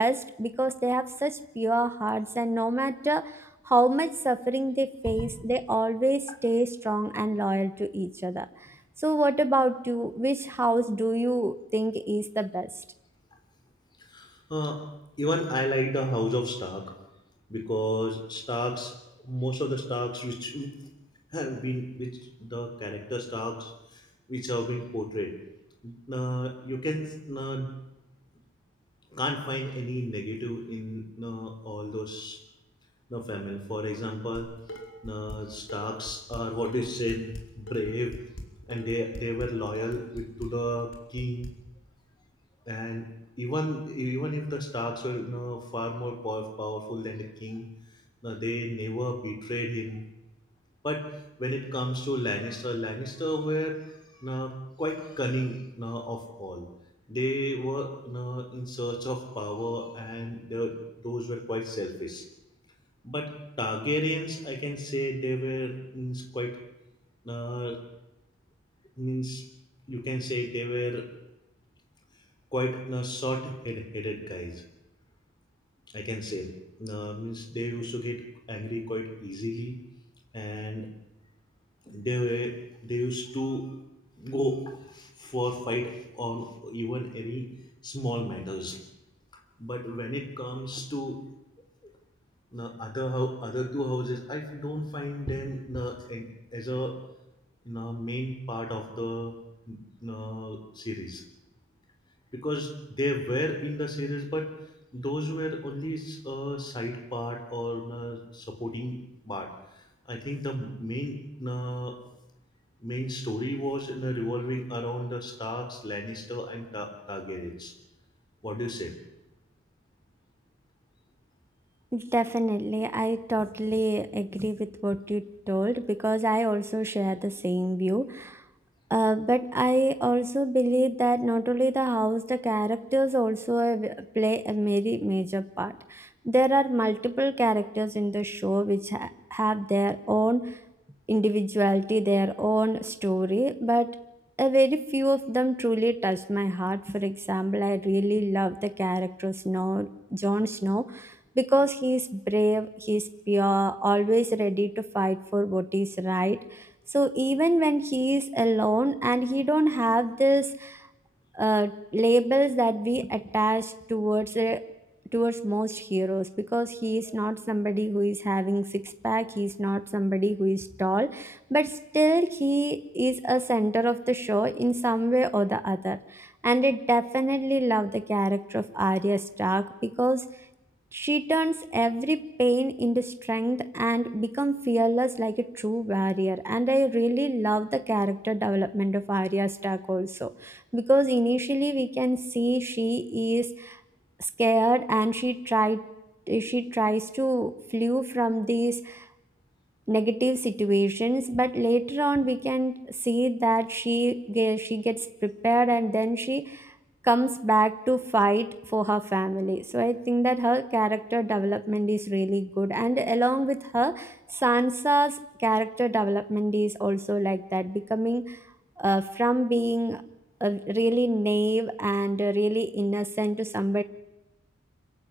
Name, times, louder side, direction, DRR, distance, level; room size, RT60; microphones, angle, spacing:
voice 1, 0.0-8.5 9.0-12.7 121.9-128.4 128.9-140.6 141.1-143.9 144.4-160.9 161.3-164.6 165.1-180.3 180.9-193.8 194.4-195.9 196.3-199.1 199.9-206.7 207.0-218.4 218.8-220.0 220.4-223.8, right 1 dB, 10° right, 12 dB, 1.0 m, -26 dB
voice 2, 14.0-14.8 15.2-16.9 17.5-19.0 19.2-20.7 21.3-25.3 25.8-27.7 29.1-32.4 33.1-34.5 35.0-38.1 38.7-41.4 42.7-43.1 43.4-47.7 48.2-50.0 50.8-51.1 51.4-53.8 54.1-56.7 57.1-60.8 61.0-62.3 63.0-66.6 67.2-67.8 69.0-69.4 69.9-71.1 72.5-74.6 75.9-78.2 78.5-79.8 80.3-80.9 81.9-83.7 84.2-87.5 87.8-88.8 89.6-91.2 92.5-97.0 97.6-99.4 99.7-101.2 102.3-104.5 104.9-109.0 109.2-111.9 112.8-117.7 118.4-118.9 167.0-167.2, equal, 20° left, 6 dB, 3.8 m, -32 dB
Dishes pots and pans, 34.3-35.4 35.7-41.5, equal, 70° left, 4.8 m, -41 dB
26.0 x 16.0 x 10.0 m, 0.94 s
head